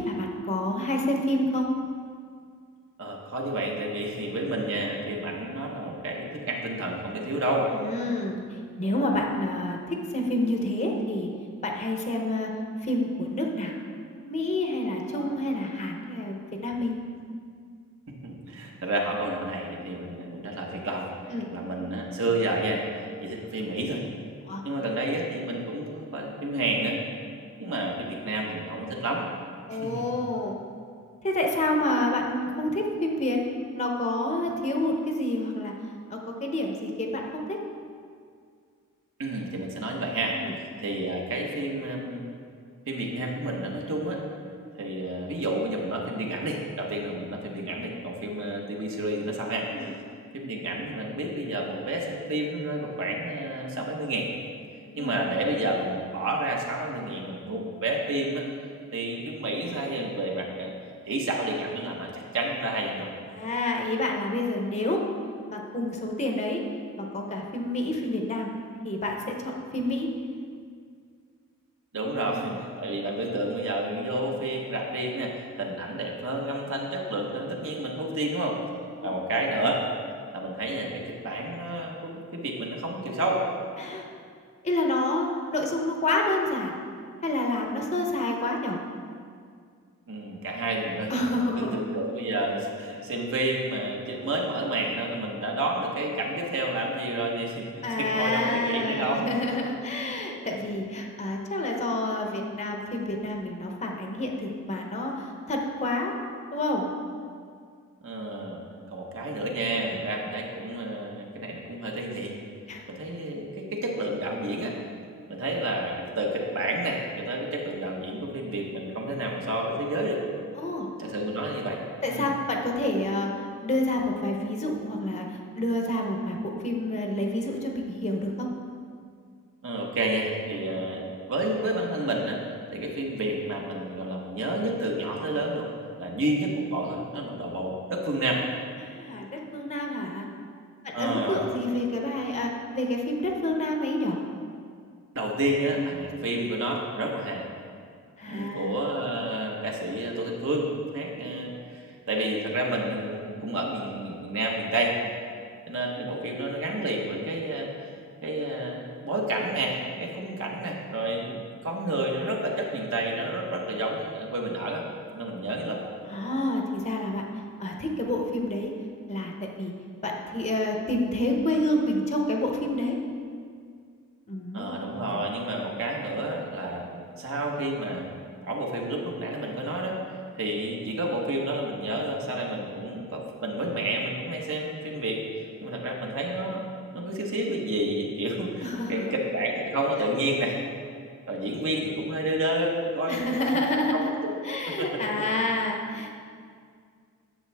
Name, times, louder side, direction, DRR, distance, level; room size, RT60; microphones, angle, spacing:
voice 1, 0.0-1.7 7.7-8.4 8.8-11.3 11.6-12.5 12.8-13.7 14.1-17.0 21.3-21.5 24.5-24.6 29.7-30.6 31.2-33.4 33.7-35.7 36.1-37.6 40.3-40.5 49.7-49.9 54.9-55.3 63.3-65.0 65.5-66.6 67.0-68.6 68.8-70.1 71.9-72.6 79.0-79.2 83.8-84.0 84.6-86.7 87.2-88.8 91.1-91.8 97.8-106.1 106.5-106.9 109.7-110.0 112.7-112.8 120.6-120.9 122.0-125.3 125.5-128.5 138.8-140.2 140.8-144.2 148.2-148.8 166.1-167.2 167.6-168.7 169.1-169.3 169.6-169.7 170.0-173.0 174.3-175.2 188.6-189.1 193.1-194.1 194.4-196.1, left 1 dB, 30° left, 2 dB, 0.8 m, -28 dB
voice 2, 3.0-7.7 15.1-15.2 18.2-21.1 21.5-22.8 23.2-24.0 24.6-27.0 27.6-29.3 29.7-30.1 39.2-40.3 40.8-42.3 42.9-44.2 44.8-49.7 50.3-54.3 55.0-58.4 58.9-60.7 61.1-62.1 62.3-63.1 71.9-78.6 79.0-79.8 80.3-83.4 90.1-99.3 108.0-108.6 108.9-112.3 112.9-114.7 115.3-120.2 121.0-121.8 122.1-122.3 129.6-132.4 132.7-135.7 136.0-138.4 140.9-141.4 145.1-147.5 148.3-150.7 150.9-154.9 155.7-157.7 158.2-158.8 159.0-164.8 165.1-165.8 174.5-179.9 180.4-185.2 185.6-186.6 186.9-190.5 191.3-193.4 193.9-194.3 194.8-194.9, right 1 dB, 60° right, 0 dB, 1.2 m, -30 dB
9.9 x 7.1 x 3.4 m, 2.1 s
head